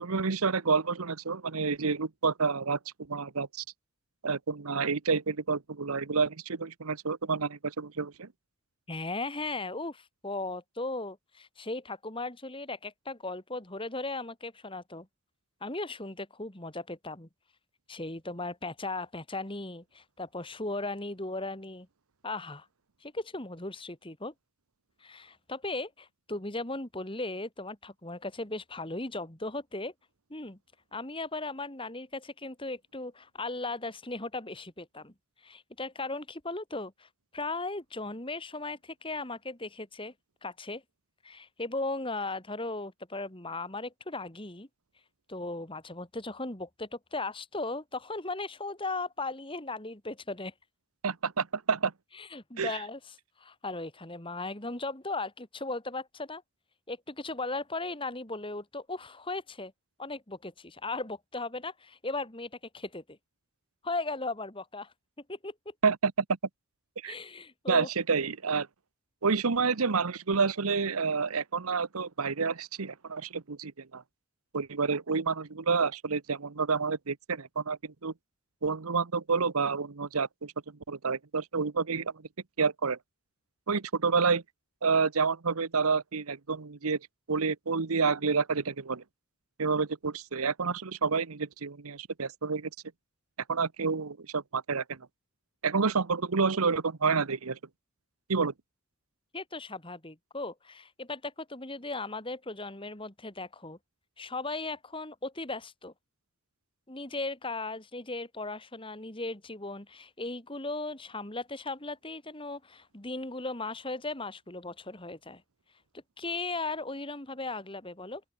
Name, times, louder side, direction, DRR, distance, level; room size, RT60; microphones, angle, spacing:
voice 1, 0.0-2.8 3.1-3.6 4.2-8.3 51.0-51.9 52.6-52.8 65.8-66.1 67.0-67.1 67.7-68.7 69.2-74.0 74.5-78.1 78.6-80.5 80.9-82.1 82.6-83.0 83.7-84.4 84.8-87.0 87.3-89.0 89.6-92.7 93.5-95.0 95.6-97.6 98.3-98.5, right 5 dB, 85° right, 1.0 m, -29 dB
voice 2, 8.9-15.1 15.6-17.3 17.9-21.9 22.2-22.7 23.0-24.3 25.0-29.9 30.3-30.6 30.9-35.1 35.4-40.1 40.4-40.8 41.2-44.7 45.3-50.5 52.2-56.4 56.9-59.7 60.0-63.2 63.8-64.9 65.3-65.7 67.0-67.9 99.3-103.8 104.2-105.9 106.9-115.4 116.2-118.2, left 2 dB, 25° left, 2.5 m, -37 dB
open air
head